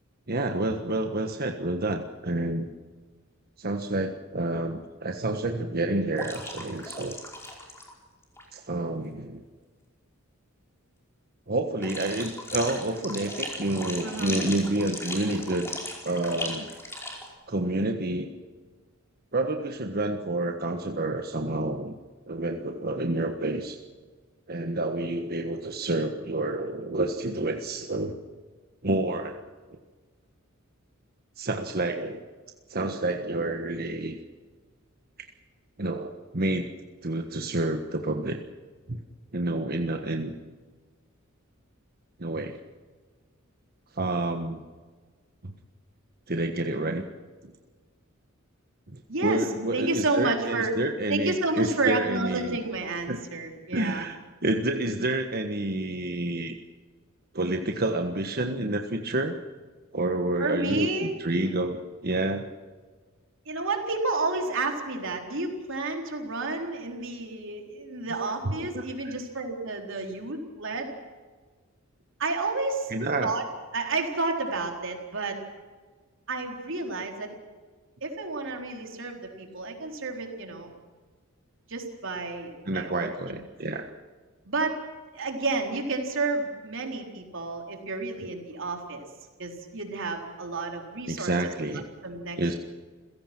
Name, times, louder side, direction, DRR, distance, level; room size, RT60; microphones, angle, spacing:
voice 1, 0.3-2.7 3.6-7.2 8.5-9.4 11.5-15.7 16.0-16.7 17.5-18.3 19.3-22.0 22.3-23.8 24.5-28.2 28.8-29.4 29.7-29.8 31.4-32.2 32.7-34.2 35.8-36.7 37.0-38.4 38.9-39.0 39.3-40.4 42.2-42.6 43.9-44.6 45.4-45.5 46.3-47.0 48.9-52.6 53.1-53.2 53.7-54.2 54.4-56.5 57.3-59.3 59.9-62.4 68.4-68.8 72.9-73.3 82.7-83.9 91.1-91.8 92.4-92.5, right 2 dB, 45° right, 4 dB, 1.5 m, -29 dB
water-jet-d'eau, 6.2-7.9 8.2-8.4 11.8-17.3, left 1 dB, 10° left, 4.9 m, -37 dB
voice 2, 14.0-14.4 49.1-49.5 49.7-50.7 51.1-54.1 60.4-61.2 61.4-61.6 63.5-70.9 72.2-72.9 73.2-73.4 73.7-75.4 76.3-77.3 78.0-80.7 81.7-83.3 84.5-84.8 85.1-89.1 89.4-91.7 92.0-92.6, right 3 dB, 65° right, 2 dB, 4.1 m, -31 dB
29.5 x 16.5 x 6.1 m, 1.4 s
head